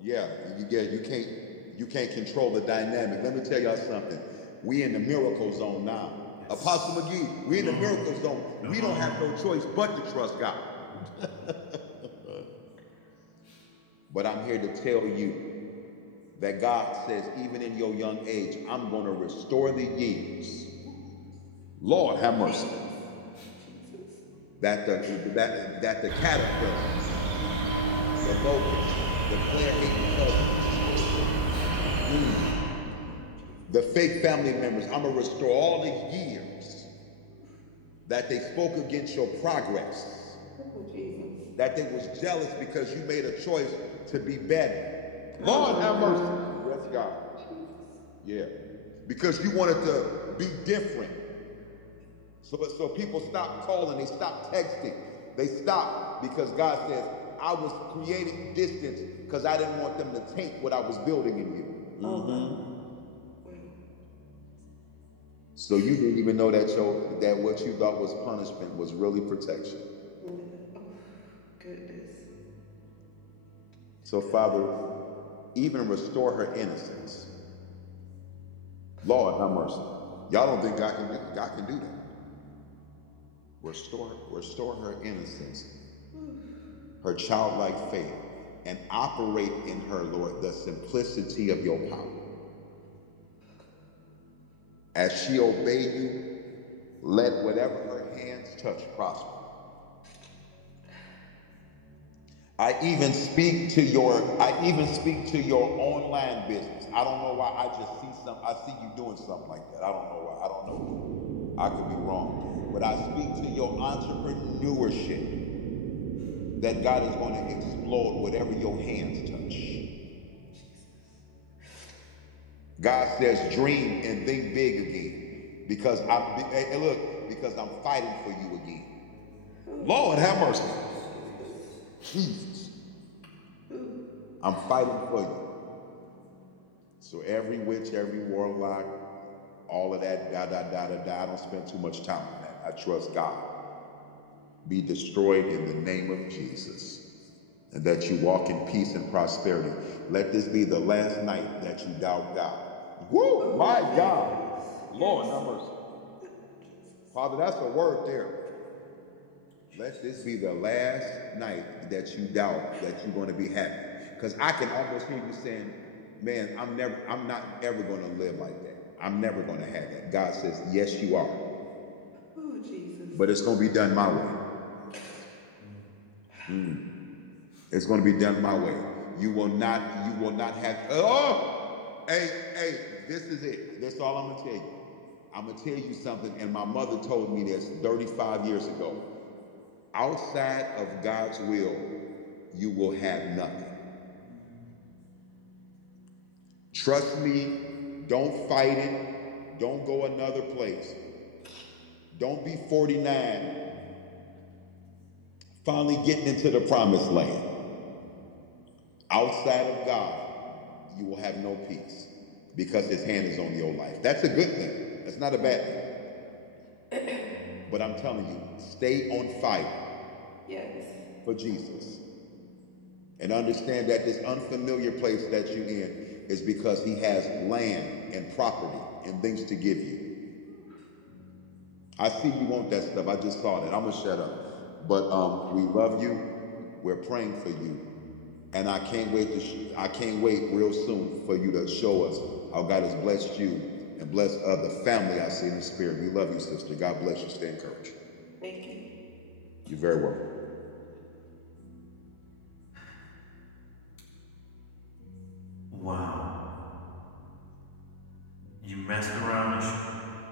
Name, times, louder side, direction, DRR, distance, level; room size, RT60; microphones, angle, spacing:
voice 1, 0.0-1.3 1.7-4.2 4.6-6.1 6.5-10.6 10.9-12.5 14.1-15.4 16.4-20.6 21.8-22.6 24.6-26.8 28.2-28.9 29.3-30.9 32.1-32.5 33.7-36.8 38.1-40.4 41.6-43.8 44.1-44.8 45.4-46.2 46.6-47.2 48.2-48.5 49.1-50.0 50.3-51.1 52.4-54.9 55.4-55.9 56.2-57.1 57.4-58.9 59.3-61.7 62.0-62.6 65.6-69.7 74.1-74.7 75.6-77.3 79.0-79.9 80.3-81.9 83.6-85.6 87.0-88.1 88.7-92.1 95.0-96.2 97.0-99.2 102.6-110.8 111.6-112.3 112.7-115.2 116.6-119.8 122.8-125.1 125.7-127.0 127.3-128.8 129.8-130.7 132.0-132.7 134.4-135.4 137.0-138.8 139.7-143.4 144.6-147.0 147.7-152.6 153.1-154.3 154.9-155.6 157.2-158.3 159.7-163.7 164.0-165.7 166.2-171.3 173.1-174.3 176.5-176.8 177.7-178.8 179.2-181.4 182.1-184.7 185.3-189.0 189.9-191.9 192.5-193.5 196.7-197.5 198.0-198.9 199.5-200.9 202.1-203.5 205.7-207.4 209.1-210.2 210.9-212.1 212.5-214.7 215.0-215.7 217.7-219.7 221.3-222.0 223.2-225.9 226.3-230.0 232.0-234.3 234.8-236.2 236.8-237.8 238.5-242.2 242.5-243.7 244.0-247.9 249.7-250.1, left 8 dB, 80° left, 6 dB, 2.5 m, -28 dB
voice 2, 6.6-6.9 7.5-7.8 8.6-9.0 20.8-20.9 23.4-23.5 30.8-30.9 31.5-31.7 130.5-130.9 131.2-131.4 132.0-132.2 153.8-154.1 175.6-175.7 194.3-194.5 252.8-252.9 255.7-256.2 258.6-259.7, left 2 dB, 50° left, -4 dB, 3.6 m, -34 dB
voice 3, 23.6-24.0 25.0-25.1 32.4-32.5 33.0-33.2 33.5-33.6 37.3-37.5 40.6-41.4 45.3-46.3 47.5-47.6 62.0-62.4 63.4-63.8 65.7-65.9 70.2-71.3 71.6-72.1 74.2-74.6 79.0-79.1 83.6-83.8 85.3-85.4 86.1-86.7 100.0-100.1 100.8-101.2 120.5-120.6 121.6-121.9 123.2-123.4 129.7-130.5 131.1-131.7 133.7-133.9 134.5-134.7 153.4-154.1 154.7-155.3 156.2-156.3 162.7-162.8 172.3-173.2 174.9-175.2 176.3-176.6 201.4-201.7 215.3-215.6 216.9-217.4 220.5-221.0 221.5-222.0 223.3-223.4 230.4-230.8 248.4-248.8 249.6-249.8, left 1 dB, 25° left, -3 dB, 1.6 m, -38 dB
sound 1, 26.1-32.5, right 2 dB, 70° right, 5.6 m, -27 dB
sound 2, 110.7-119.9, right 8 dB, 85° right, 2.7 m, -34 dB
16.0 x 11.5 x 8.0 m, 2.8 s
omnidirectional pair, 4.6 m